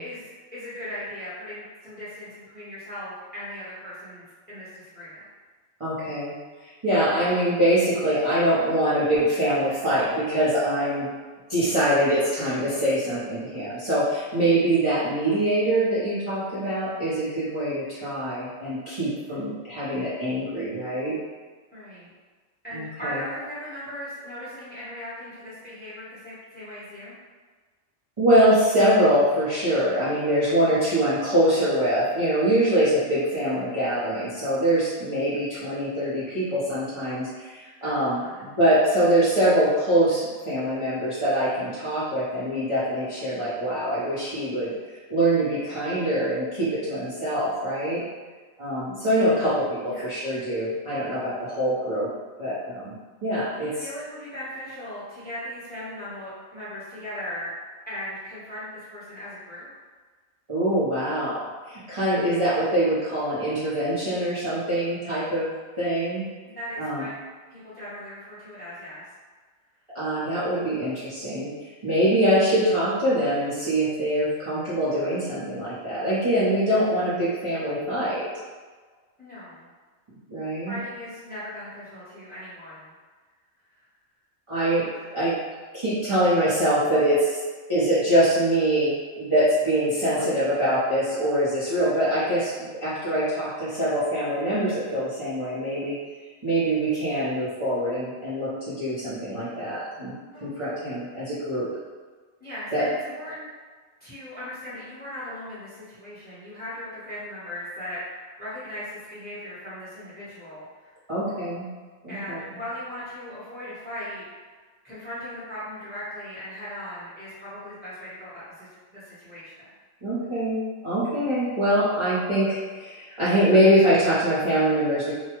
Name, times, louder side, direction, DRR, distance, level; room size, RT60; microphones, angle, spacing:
voice 1, 0.0-5.3 21.7-22.1 22.6-27.2 33.8-34.2 37.8-37.9 38.2-38.4 49.8-50.0 53.5-57.5 57.9-59.7 66.5-67.1 67.5-69.0 79.2-79.7 80.7-82.9 84.9-85.0 100.3-100.5 102.4-103.5 104.0-110.9 112.1-114.3 114.8-119.7, left 1 dB, 10° left, -11 dB, 0.9 m, -38 dB
voice 2, 5.8-6.3 6.6-11.1 11.5-21.2 22.7-23.2 28.2-38.2 38.6-44.7 45.1-48.0 48.6-52.1 52.4-52.9 53.2-53.7 60.5-65.5 65.8-66.2 66.8-67.0 69.9-71.5 71.8-78.3 80.3-80.8 84.5-84.9 85.1-85.3 85.7-87.4 87.7-96.0 96.4-100.1 100.4-101.7 102.7-102.8 111.1-111.7 112.0-112.4 120.0-125.1, right 1 dB, 30° right, -14 dB, 0.7 m, -24 dB
2.7 x 2.2 x 2.9 m, 1.4 s
omnidirectional pair, 1.4 m